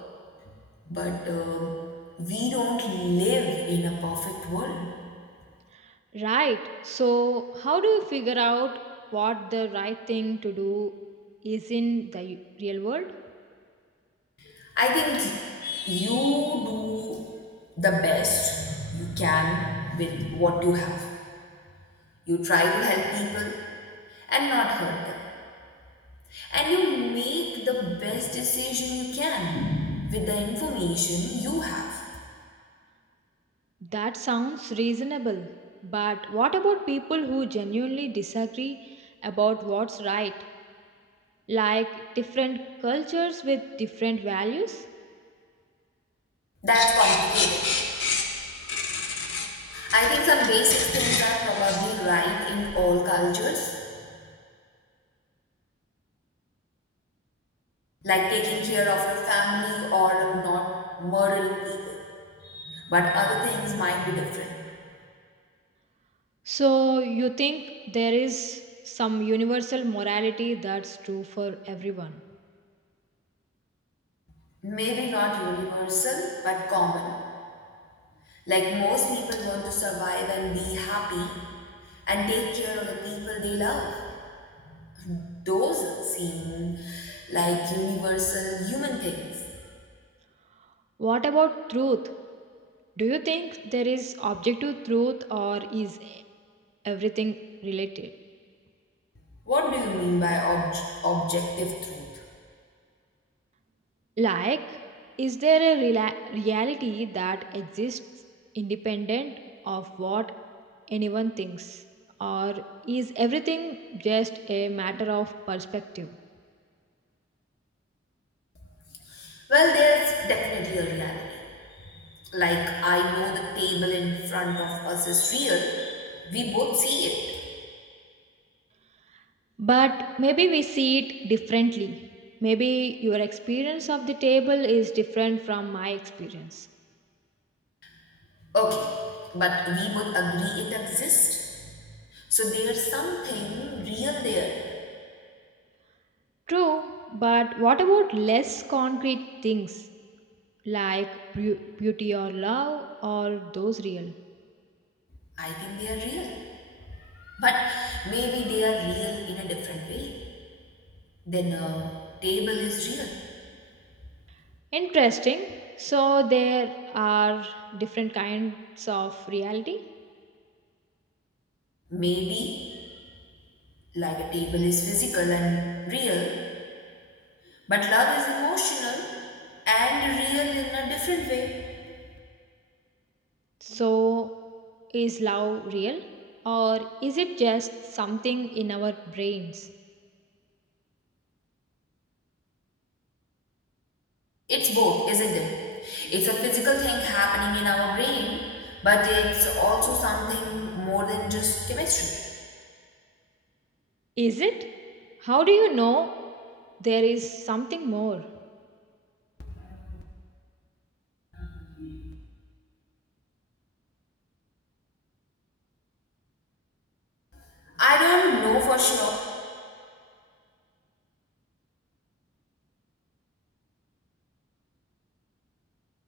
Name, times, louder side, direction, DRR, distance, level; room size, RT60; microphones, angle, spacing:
voice 1, 0.9-1.8 2.2-4.9 14.4-17.2 17.8-21.1 22.3-23.6 24.1-25.2 26.3-32.0 46.6-47.7 49.7-53.7 58.0-62.0 62.4-64.6 74.6-77.1 78.5-81.3 82.1-84.0 85.0-89.3 99.5-102.2 119.1-121.4 121.8-126.0 126.3-127.2 138.5-139.0 139.3-141.4 142.1-144.7 155.4-156.4 157.3-160.1 161.3-161.9 162.2-163.2 171.9-172.6 173.9-176.4 177.7-179.1 179.7-181.6 181.9-182.0 194.5-195.5 195.8-202.1 209.4-210.0 211.4-211.5 211.8-212.0 217.8-219.1, left 2 dB, 60° left, 0 dB, 1.0 m, -26 dB
voice 2, 6.1-8.7 9.1-10.9 11.4-13.1 33.9-35.5 35.8-38.8 39.2-40.3 41.5-41.9 42.2-44.8 66.5-68.6 68.9-72.2 91.0-92.1 93.0-96.2 96.8-97.4 97.6-98.1 104.2-104.6 105.2-108.0 108.5-109.3 109.6-110.3 110.9-111.8 112.2-116.1 129.6-132.0 132.4-136.7 146.5-149.7 150.7-151.1 151.3-154.1 164.7-165.5 165.8-169.8 183.6-184.3 184.9-186.0 186.4-187.7 187.9-189.7 204.2-204.6 205.2-206.1 206.8-208.2, right 4 dB, 35° right, 11 dB, 0.4 m, -26 dB
sound 1, 46.7-52.9, left 4 dB, 85° left, 1.2 m, -29 dB
18.5 x 15.0 x 2.4 m, 2.1 s
head